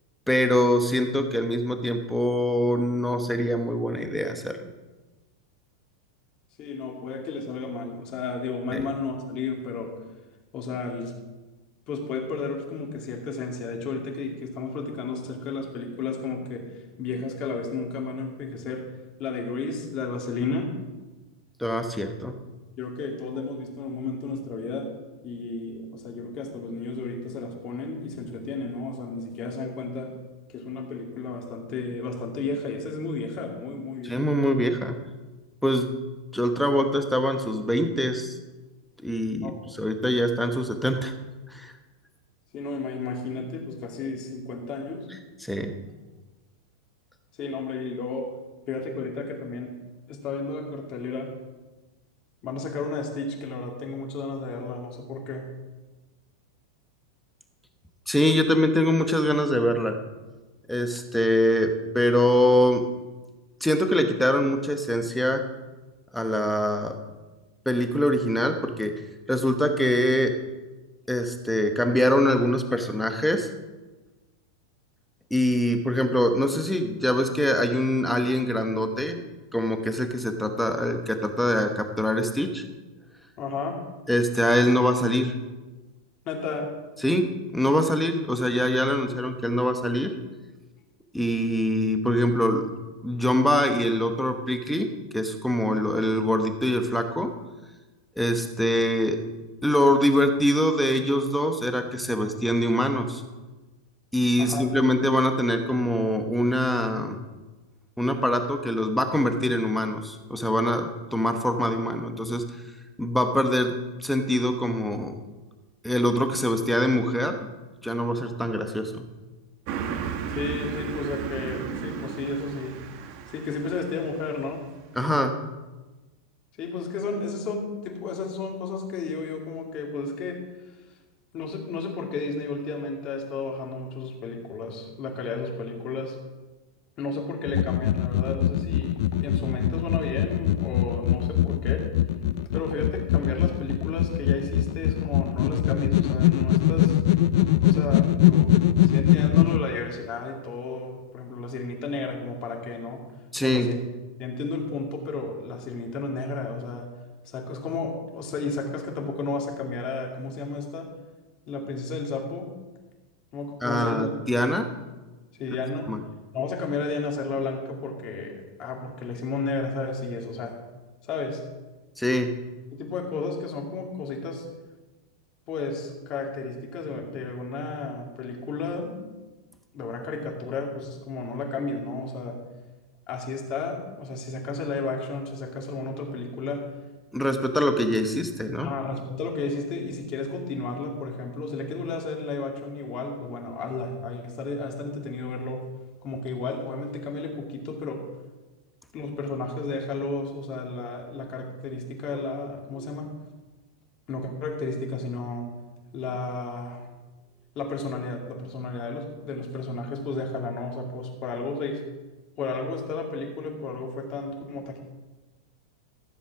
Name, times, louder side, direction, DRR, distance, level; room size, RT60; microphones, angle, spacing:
voice 1, 0.3-4.7 8.7-8.8 21.6-22.4 34.0-35.0 35.6-36.0 36.3-38.3 39.0-41.1 41.5-41.7 45.4-45.7 58.1-60.0 60.7-62.8 63.6-65.4 66.1-67.0 67.7-68.9 69.3-70.3 71.1-73.5 75.3-79.2 79.5-82.6 84.1-85.3 87.0-87.3 87.5-90.1 91.1-92.7 93.0-94.9 95.1-97.3 98.2-99.2 99.6-103.2 104.1-107.2 108.0-112.4 113.0-113.7 114.0-115.1 115.8-117.4 117.8-119.1 125.0-125.3 153.3-153.7 163.6-164.7 165.9-166.0 172.0-172.3 187.1-188.7 202.8-202.9, left 1 dB, ahead, 5 dB, 1.0 m, -24 dB
voice 2, 6.6-9.9 10.5-11.1 11.9-18.8 19.2-20.7 22.8-24.9 25.2-30.1 30.5-34.2 39.4-39.7 42.5-45.1 47.4-48.3 48.7-49.7 50.1-51.3 52.4-55.5 83.4-83.8 86.3-86.7 104.4-104.8 120.3-122.8 123.3-124.6 126.6-130.4 131.3-136.2 137.0-141.9 142.5-147.0 147.6-148.5 148.8-153.0 153.4-153.8 154.2-156.9 157.3-160.9 161.5-162.5 163.3-164.1 165.3-165.9 166.3-170.6 171.0-171.4 172.7-174.5 175.5-179.0 179.7-182.4 183.1-186.6 188.6-195.7 196.0-198.0 198.9-203.1 204.1-205.5 205.9-206.8 207.6-211.8 212.4-214.8, left 3 dB, 35° left, 1 dB, 2.5 m, -32 dB
Car passing by, 119.7-124.6, right 7 dB, 45° right, 1.2 m, -34 dB
sound 1, 137.5-149.6, left 13 dB, 65° left, 0.5 m, -22 dB
14.5 x 7.3 x 5.9 m, 1.2 s
supercardioid pair, 145°, 2 cm